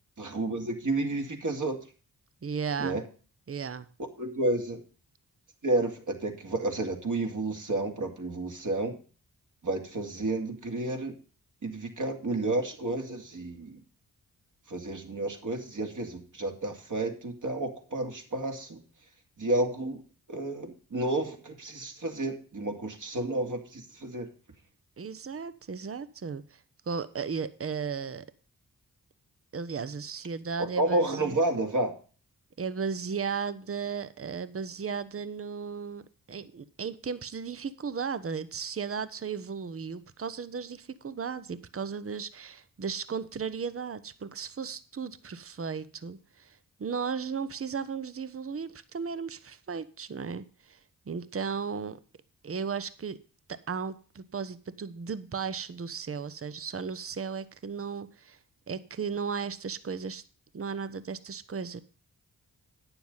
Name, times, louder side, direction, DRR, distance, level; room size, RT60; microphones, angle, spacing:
voice 1, 0.2-1.8 2.8-3.0 4.2-4.8 5.6-9.0 9.6-11.2 11.6-13.8 14.7-18.8 19.4-20.0 20.3-24.3 30.6-31.9, right 2 dB, 50° right, 3 dB, 2.7 m, -31 dB
voice 2, 2.4-3.0 3.5-3.9 25.0-26.6 26.9-28.3 29.5-31.4 32.6-36.0 36.3-50.8 51.1-52.0 52.4-53.2 53.5-58.4 58.7-60.2 60.5-61.8, right 6 dB, 35° right, 15 dB, 0.9 m, -35 dB
9.5 x 7.0 x 5.6 m, 0.38 s
supercardioid pair, 40°, 38 cm